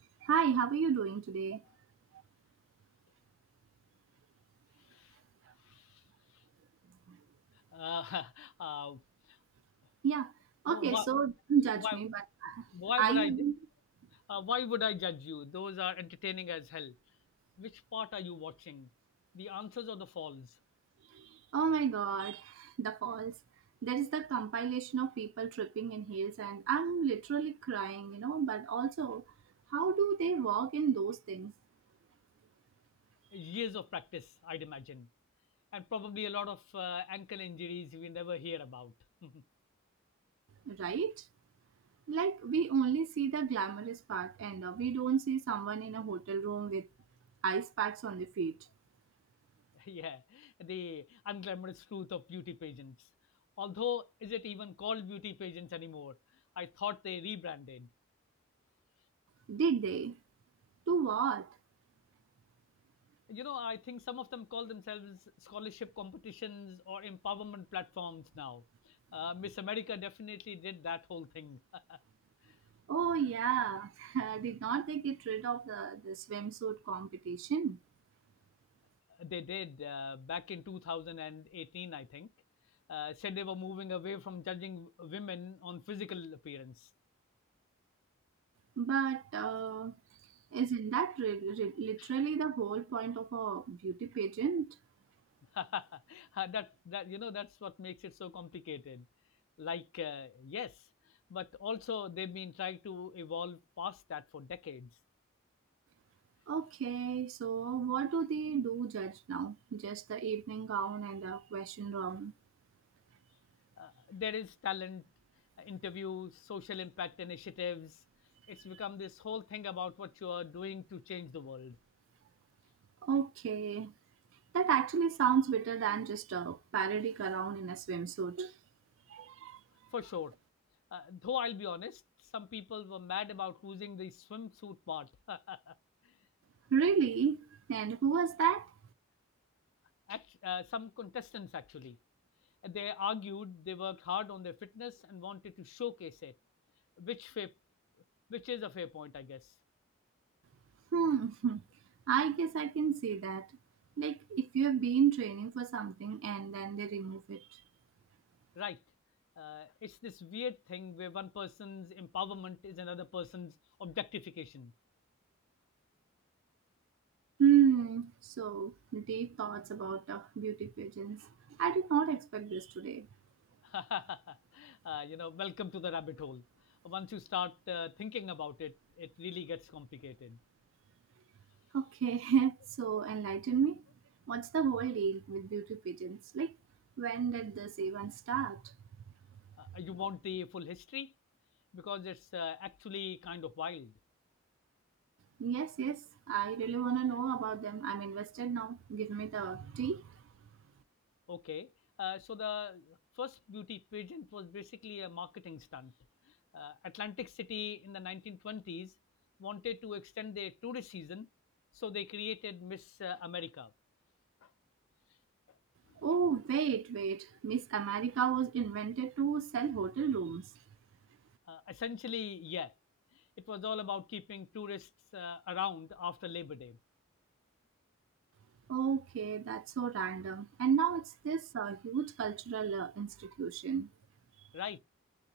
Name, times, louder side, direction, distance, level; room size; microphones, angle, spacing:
voice 1, 0.2-1.6 7.1-7.2 10.0-10.3 10.6-12.6 13.0-13.5 21.1-23.3 23.8-29.2 29.7-31.5 40.7-41.2 42.1-46.8 47.4-48.6 59.5-60.2 60.9-61.5 72.9-77.8 88.8-90.0 90.5-94.7 106.5-112.3 123.0-123.9 124.5-128.5 129.1-129.6 136.7-138.7 150.9-151.6 152.1-153.5 154.0-157.4 167.4-173.1 181.7-183.8 184.3-186.5 187.0-188.6 195.4-196.0 196.3-200.1 216.0-220.5 228.7-233.9, right 7 dB, 65° right, 0.3 m, -33 dB
voice 2, 5.7-6.0 7.7-9.0 9.3-9.4 10.7-11.1 11.8-12.0 12.7-13.4 14.3-17.0 17.6-18.9 19.3-20.5 33.3-35.1 35.7-38.9 39.2-39.4 49.7-52.9 53.6-56.1 56.6-57.9 63.3-68.6 69.1-72.0 79.2-82.3 82.9-86.9 92.0-92.1 95.5-99.1 99.6-100.8 101.3-104.9 113.8-115.1 115.6-117.9 118.5-121.8 129.9-130.3 130.9-132.0 132.3-135.7 140.1-142.0 142.6-146.3 147.0-147.5 148.3-149.4 158.6-158.8 159.4-163.5 163.8-164.7 173.6-176.4 176.8-180.4 189.6-191.1 191.7-193.9 201.3-201.7 202.0-205.9 206.5-208.9 209.4-211.3 211.7-213.7 214.4-214.5 221.5-222.7 223.5-226.8 234.5-234.8, left 7 dB, 70° left, 0.4 m, -40 dB
6.6 x 2.8 x 2.7 m
head